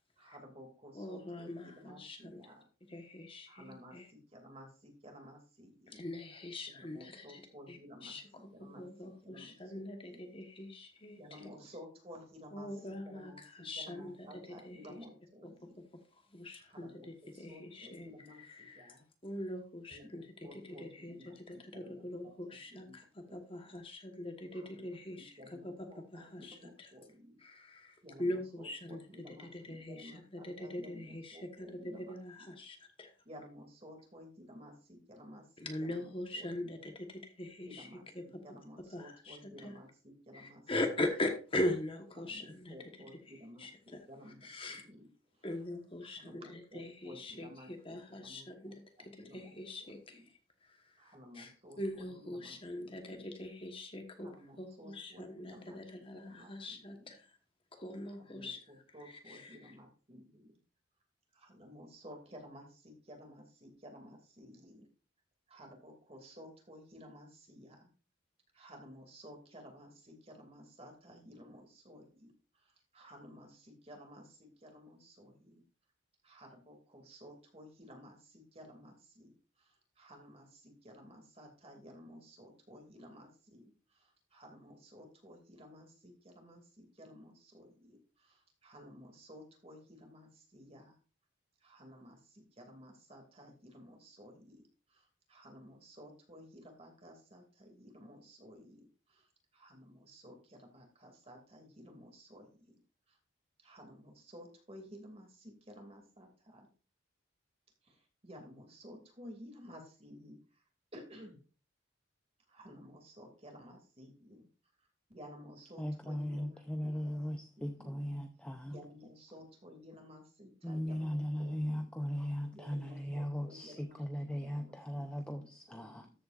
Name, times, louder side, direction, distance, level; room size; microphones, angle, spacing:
voice 1, 0.2-2.6 3.5-6.0 6.7-10.2 11.2-15.8 16.6-19.0 19.9-23.0 23.3-23.7 24.5-27.4 28.0-32.2 33.2-36.7 37.6-40.7 42.2-45.5 46.0-50.3 51.0-53.2 54.2-57.2 58.1-60.5 61.3-64.9 65.5-67.9 68.5-75.6 76.2-91.0 91.6-94.6 94.9-102.8 103.1-103.2 103.6-106.7 107.8-110.6 110.9-111.4 112.5-114.5 114.8-118.0 118.6-121.9 122.5-124.0 124.4-126.1, equal, 30° right, 2.4 m, -55 dB
voice 2, 0.9-2.4 2.9-4.1 5.9-7.4 7.7-8.2 8.6-11.5 12.5-14.3 14.6-15.0 15.4-15.5 16.3-18.1 18.6-19.0 19.2-26.9 27.4-29.0 29.3-31.7 32.0-33.1 35.6-37.9 38.1-38.2 38.9-39.7 40.3-42.8 43.6-44.0 44.4-44.8 45.4-50.2 50.6-51.5 51.8-54.3 54.6-57.4 57.7-58.6 59.3-59.7, left 1 dB, 25° left, 1.2 m, -42 dB
voice 3, 115.8-118.8 120.6-126.1, equal, 5° left, 0.6 m, -38 dB
13.5 x 7.8 x 2.5 m
head